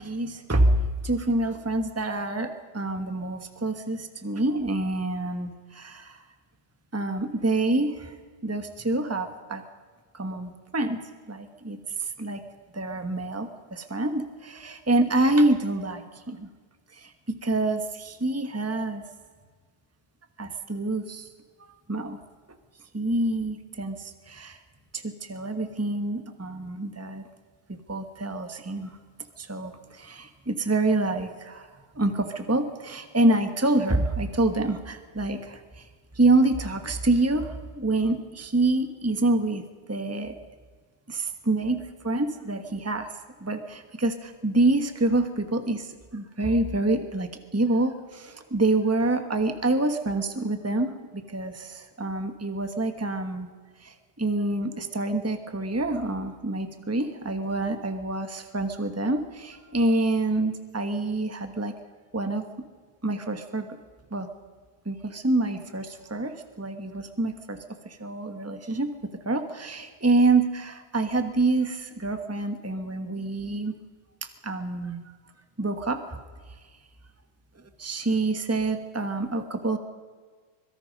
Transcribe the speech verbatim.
these two female friends that are um, the most closest to me, and um, they, those two, have a common friend. Like it's like their male best friend, and I don't like him because he has a loose mouth. He tends to tell everything um, that people tells him. So it's very like uncomfortable. And I told her, I told them, like he only talks to you when he isn't with the snake friends that he has. But because this group of people is very, very like evil, they were I, I was friends with them because um, it was like um in starting the career, um, my degree, I was I was friends with them, and I had like one of my first for well, it wasn't my first first, like it was my first official relationship with a girl, and I had this girlfriend, and when we um, broke up, she said um, a couple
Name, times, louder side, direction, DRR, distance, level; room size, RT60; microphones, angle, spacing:
voice 1, 0.0-6.2 6.9-9.7 10.1-11.0 11.3-12.4 12.7-16.5 16.9-19.0 20.4-21.3 21.9-22.2 22.9-24.6 24.9-27.2 27.7-28.9 29.4-35.9 36.1-39.6 39.9-40.3 41.1-50.9 51.3-53.5 53.8-61.7 62.1-62.4 63.0-63.7 64.1-64.3 64.8-67.6 67.8-68.9 69.2-73.7 74.4-75.0 75.6-76.2 77.8-79.8, right 2 dB, 15° right, 7 dB, 1.3 m, -27 dB
24.5 x 23.0 x 5.3 m, 1.5 s
omnidirectional pair, 1.1 m